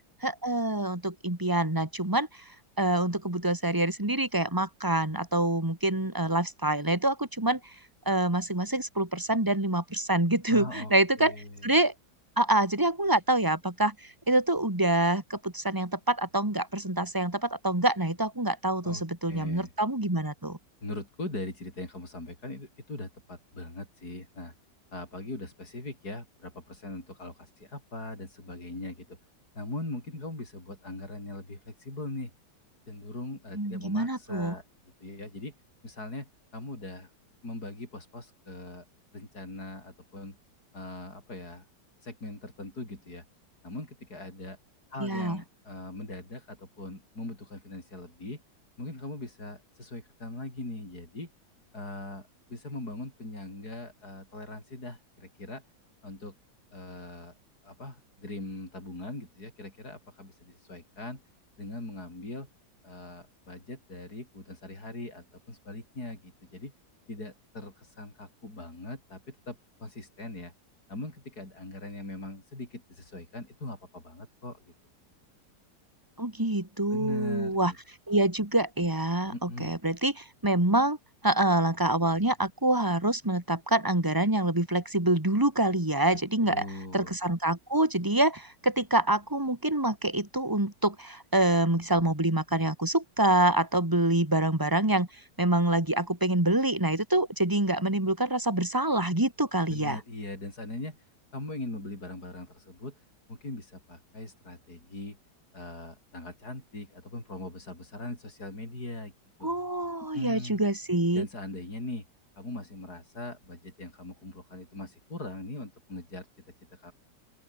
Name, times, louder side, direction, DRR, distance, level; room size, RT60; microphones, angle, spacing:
voice 1, 0.2-2.3 2.8-7.6 8.0-11.3 11.6-11.9 12.4-20.6 33.5-34.5 45.0-45.4 76.2-77.7 78.1-81.0 81.2-86.7 86.9-95.1 95.4-100.0 109.4-111.3, right 1 dB, 10° right, 3.1 m, -26 dB
voice 2, 10.5-11.7 18.8-19.7 20.8-24.5 24.9-29.2 29.5-32.3 32.9-34.6 35.0-35.5 35.8-37.1 37.4-38.8 39.1-40.4 40.7-41.7 42.0-43.2 43.6-44.6 44.9-48.4 48.8-51.3 51.7-55.6 56.0-56.4 56.7-57.3 57.6-61.2 61.6-62.5 62.8-66.7 67.1-70.5 70.9-74.6 76.9-77.8 78.1-78.3 79.3-79.7 86.1-87.2 99.7-101.0 101.3-102.9 103.3-105.2 105.5-109.1 109.4-109.5 110.0-110.6 111.1-112.0 112.4-116.3 116.7-116.9, left 2 dB, 60° left, 8.1 m, -40 dB
open air
omnidirectional pair, 1.9 m